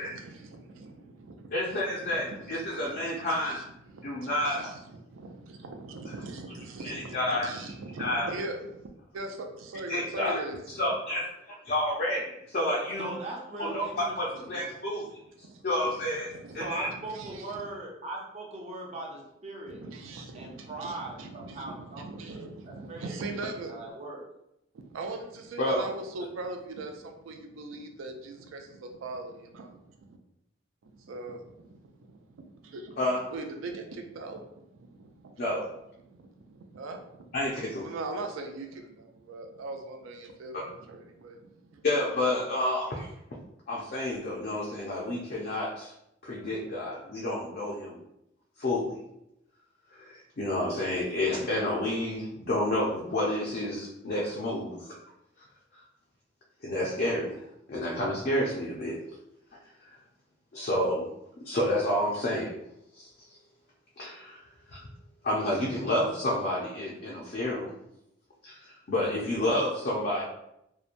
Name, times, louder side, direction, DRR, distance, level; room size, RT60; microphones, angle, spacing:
voice 1, 0.0-8.9 9.1-10.6 15.4-17.7 19.7-23.9 24.7-30.2 30.8-33.0 33.3-35.5 36.0-37.3 37.8-41.9, right 2 dB, 85° right, 4 dB, 0.4 m, -41 dB
voice 2, 1.5-3.6 4.0-4.7 6.8-7.5 8.0-8.3 9.9-10.4 10.8-11.2 11.6-13.1 13.6-15.1 15.6-16.9 25.6-25.9 33.0-33.2 35.4-35.6 37.3-37.9 41.8-43.1 43.7-45.9 46.2-48.0 48.6-49.0 49.9-55.0 56.6-57.3 57.7-59.0 59.8-59.9 60.5-61.1 61.4-62.5 62.9-63.1 64.0-64.4 64.7-64.8 65.2-67.7 68.4-70.2, left 1 dB, 45° left, -4 dB, 0.4 m, -29 dB
voice 3, 13.0-14.6 16.6-19.8 20.3-22.4 22.7-23.2 23.7-24.2, right 2 dB, 35° right, -2 dB, 0.6 m, -40 dB
2.8 x 2.1 x 2.4 m, 0.81 s
head